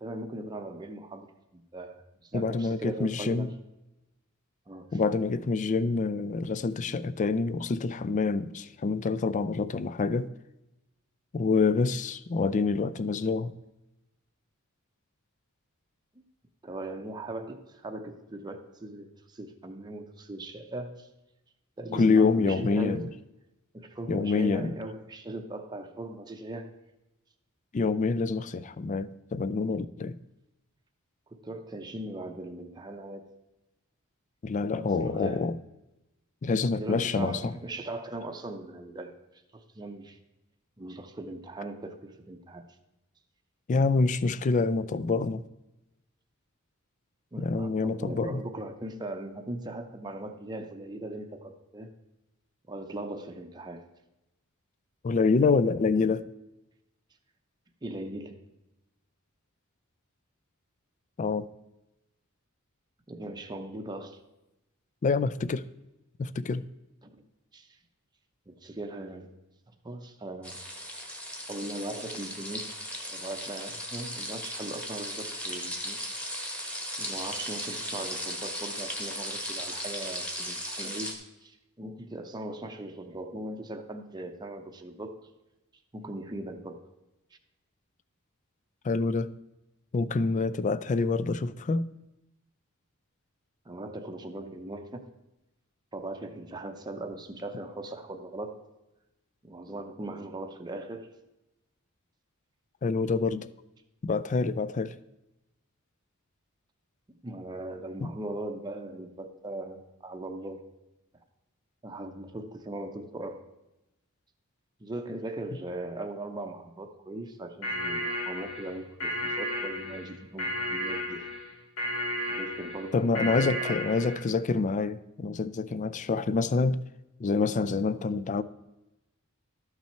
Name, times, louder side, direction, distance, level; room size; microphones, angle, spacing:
voice 1, 0.0-3.5 4.7-5.0 16.1-16.2 16.6-21.1 21.8-23.2 23.7-26.7 31.3-33.3 34.7-35.5 36.8-39.2 39.5-40.2 40.8-42.6 47.3-51.9 52.7-53.9 57.8-58.4 63.1-64.2 67.0-67.2 67.5-67.7 68.5-69.3 69.7-70.6 71.5-72.8 73.1-76.0 77.0-85.2 85.9-86.9 93.7-95.1 95.9-98.6 99.4-101.1 107.2-110.7 111.8-113.5 114.8-121.3 122.3-123.8 127.9-128.1, right 1 dB, 20° right, 0.7 m, -39 dB
voice 2, 2.3-3.5 4.9-10.3 11.3-13.5 21.9-23.1 24.1-24.7 27.7-30.2 34.4-35.5 36.4-37.5 43.7-45.4 47.4-48.4 55.0-56.2 61.2-61.5 65.0-65.6 66.2-66.7 88.8-89.3 89.9-91.9 102.8-103.5 104.0-105.0 108.0-108.1 122.9-126.8 127.2-128.4, left 4 dB, 35° left, 0.4 m, -27 dB
sound 1, 70.4-81.1, equal, 5° left, 1.3 m, -37 dB
sound 2, 117.6-124.2, equal, 85° left, 2.7 m, -33 dB
12.5 x 5.7 x 4.4 m
head